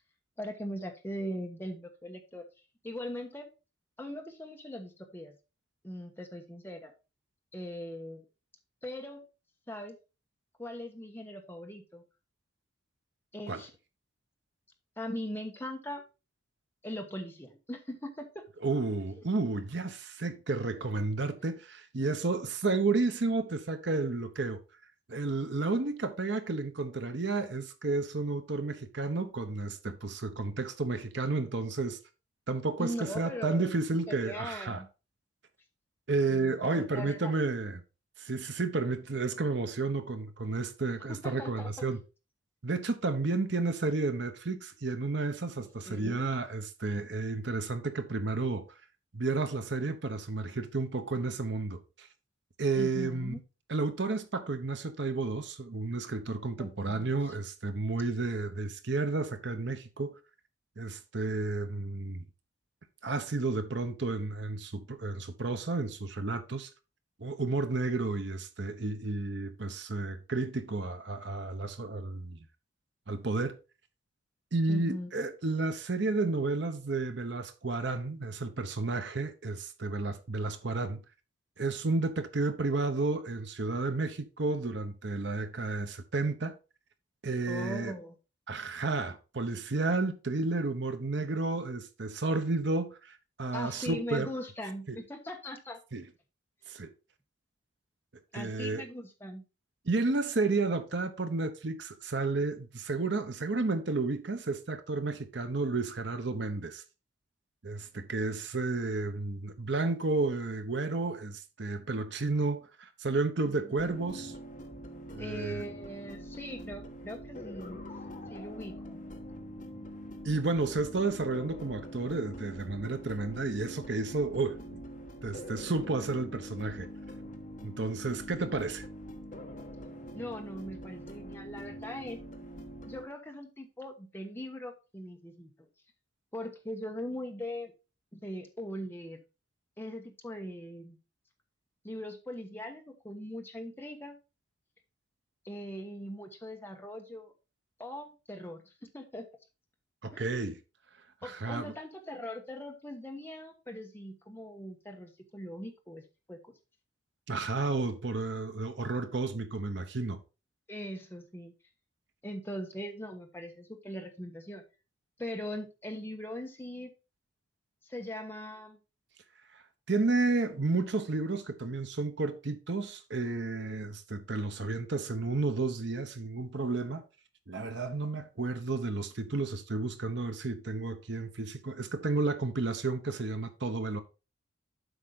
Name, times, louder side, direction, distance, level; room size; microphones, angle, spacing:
voice 1, 0.4-2.5 2.8-3.5 4.0-5.4 5.8-6.9 7.5-8.2 8.8-9.2 9.7-10.0 10.6-12.0 13.3-13.7 15.0-16.0 16.8-18.4 19.2-19.3 32.8-33.7 34.1-34.9 36.3-37.3 41.1-41.7 45.9-46.3 52.7-53.4 56.6-57.2 74.7-75.3 87.5-88.2 93.5-95.8 98.3-99.5 113.4-113.7 115.2-117.9 118.3-119.0 130.1-132.2 132.8-135.5 136.3-137.7 138.1-139.2 139.8-141.0 141.8-144.2 145.4-147.3 147.8-149.3 150.1-150.2 151.2-156.0 156.3-156.4 160.7-161.5 162.2-164.6 165.2-166.9 167.8-168.8, equal, 10° left, 1.1 m, -40 dB
voice 2, 18.6-24.6 25.1-32.0 32.5-34.8 36.1-37.8 38.2-42.0 42.6-48.6 49.1-52.1 52.6-53.3 53.7-60.1 60.8-62.2 63.0-66.7 67.2-72.4 73.1-73.6 74.5-81.0 81.6-86.5 87.2-87.9 88.5-94.3 94.9-95.0 95.9-96.0 96.7-96.9 98.3-98.8 99.9-106.8 107.6-114.3 115.1-115.6 120.2-124.8 125.2-126.9 127.6-128.8 150.0-150.6 151.2-151.7 157.3-160.2 169.9-177.0 177.5-184.0, right 3 dB, 60° right, 0.9 m, -32 dB
squeaky clean retro beat, 113.8-133.0, equal, 40° left, 1.3 m, -44 dB
8.1 x 5.4 x 3.7 m
head